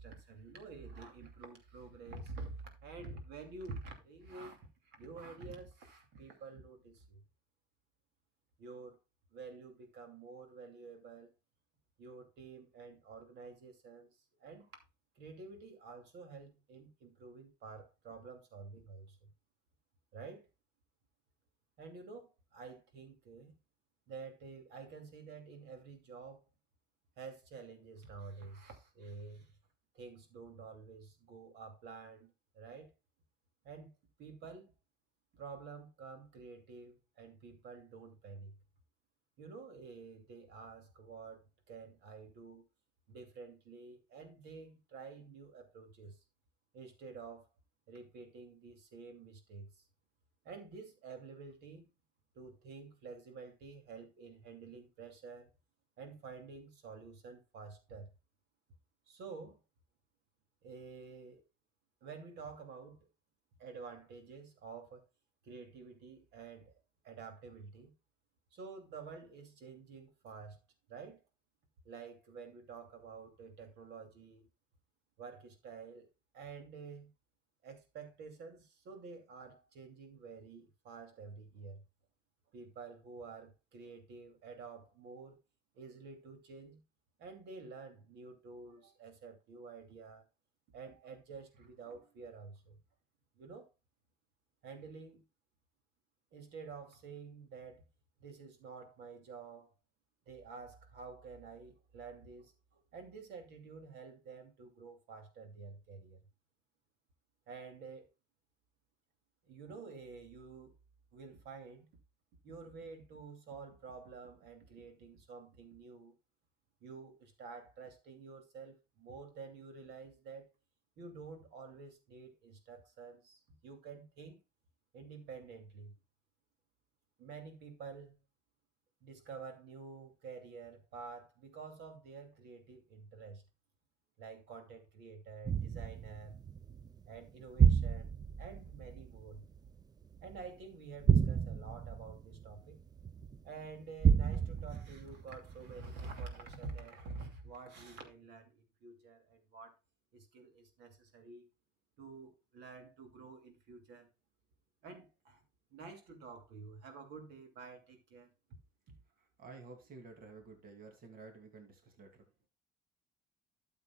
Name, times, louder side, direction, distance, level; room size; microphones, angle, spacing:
voice 1, 0.0-7.2 8.6-9.0 9.3-11.3 12.0-14.1 14.4-14.7 15.2-19.3 20.1-20.5 21.8-23.6 24.1-26.4 27.2-29.6 29.9-32.9 33.6-33.9 34.2-34.7 35.3-38.6 39.4-42.6 43.1-46.2 46.7-47.5 47.9-49.8 50.4-51.9 52.3-55.5 56.0-58.1 59.1-59.6 60.6-61.4 62.0-63.1 63.6-65.0 65.4-66.7 67.0-67.9 68.5-70.6 70.9-71.2 71.8-74.5 75.2-76.1 76.3-77.1 77.6-81.9 82.5-85.4 85.7-86.8 87.2-90.2 90.7-92.8 93.4-93.7 94.6-95.2 96.3-97.8 98.2-99.7 100.3-106.2 107.5-108.1 109.4-110.7 111.1-111.9 112.4-116.1 116.8-120.4 121.0-124.4 124.9-126.0 127.2-128.2 129.0-133.4 134.2-136.4 137.1-139.5 140.2-142.8 143.4-149.8 150.1-151.5 152.0-154.1 154.8-155.4 155.7-158.3, right 4 dB, 80° right, 2.7 m, -50 dB
sound 1, 135.4-140.5 141.0-143.4 144.0-146.0 146.5-146.6, right 7 dB, 25° right, 0.4 m, -31 dB
voice 2, 159.4-162.2, right 4 dB, 60° right, 2.7 m, -52 dB
12.5 x 7.5 x 2.3 m
cardioid pair, 110°, 17 cm